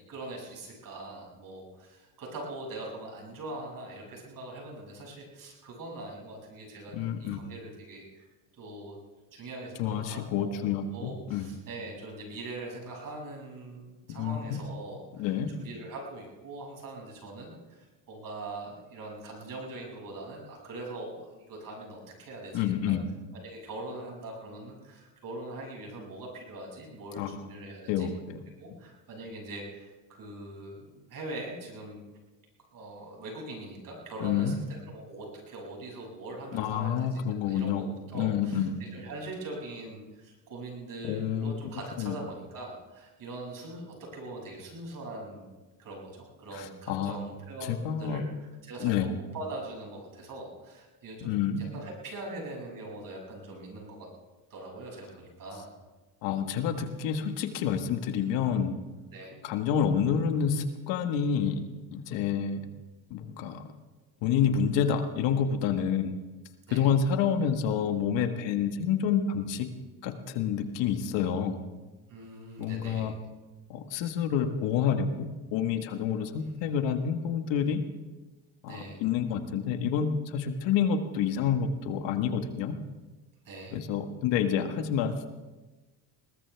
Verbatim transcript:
이끌어낼 수 있을까? 뭐 그렇다고 내가 그걸 안 좋아하나 이렇게 생각을 해 봤는데 사실 그건 아닌 것 같은 게 제가 좀 이 음음. 관계를 되게 또 중요하게 생각을 좋아하시고 중요하고. 하고 음. 예 좀 이제 미래를 생각하는 음. 상황에서 네. 준비를 하고 있고 항상 이제 저는 뭔가 이런 감정적인 것보다는 '아 그래서 이거 다음에는 어떻게 해야 되지?' 약간 음음. 만약에 결혼을 한다 그러면은 '결혼을 하기 위해서는 뭐가 필요하지? 뭘 아 준비를 해야 그래요, 되지?' 그래요. 그리고 만약에 인제 그 해외에 지금 어 외국인이니까 결혼을 했을 때 음. 그럼 어떻게 어디서 뭘 하면 살아야 아 되지? 그런 약간 이런 거군요. 것부터 되게 음음. 좀 현실적인 고민들로 좀 오 가득 차다 음. 보니까 이런 순 어떻게 보면 되게 순수한 그런 거죠. 그런 감정 아 제가 표현들을 제가 잘 네. 못 받아주는 것 같아서 이게 좀 약간 음. 회피하게 되는 경우도 약간 좀 있는 것 같더라고요 제가 보니까. 아 제가 듣기에 솔직히 말씀드리면 네. 감정을 억누르는 습관이 이제 뭔가 '본인이 문제다.' 이런 거보다는 그동안 네. 살아오면서 몸에 밴 생존 방식 같은 느낌이 있어요. 음 뭔가 네네. 어 스스로를 보호하려고 몸이 자동으로 선택을 한 행동들이 아 네. 있는 것 같은데 이건 사실 틀린 것도 이상한 것도 아니거든요. 네. 그래서 근데 이제 하지만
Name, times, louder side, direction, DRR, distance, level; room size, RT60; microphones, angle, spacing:
voice 1, 0.1-8.3 8.6-9.0 9.3-23.0 23.3-28.1 28.6-32.1 32.7-54.1 54.5-55.7 59.1-59.5 66.7-66.9 72.1-73.1 76.2-76.4 78.7-79.0 83.4-83.8, right 2 dB, 45° right, -1 dB, 7.1 m, -42 dB
voice 2, 6.9-7.4 9.8-11.5 14.1-14.6 15.2-15.5 22.5-23.0 27.2-27.4 27.9-28.4 34.2-34.5 36.5-37.9 38.1-38.7 41.0-41.5 42.0-42.2 46.5-47.2 47.6-48.2 48.8-49.1 51.2-51.6 56.2-58.8 59.4-61.6 61.9-62.6 63.1-63.7 64.2-66.1 66.7-69.7 70.0-71.6 72.6-73.1 73.7-75.1 75.5-77.8 78.6-82.7 83.7-85.3, left 8 dB, 75° left, 7 dB, 1.6 m, -28 dB
21.0 x 19.0 x 3.5 m, 1.2 s
cardioid pair, 115°, 44 cm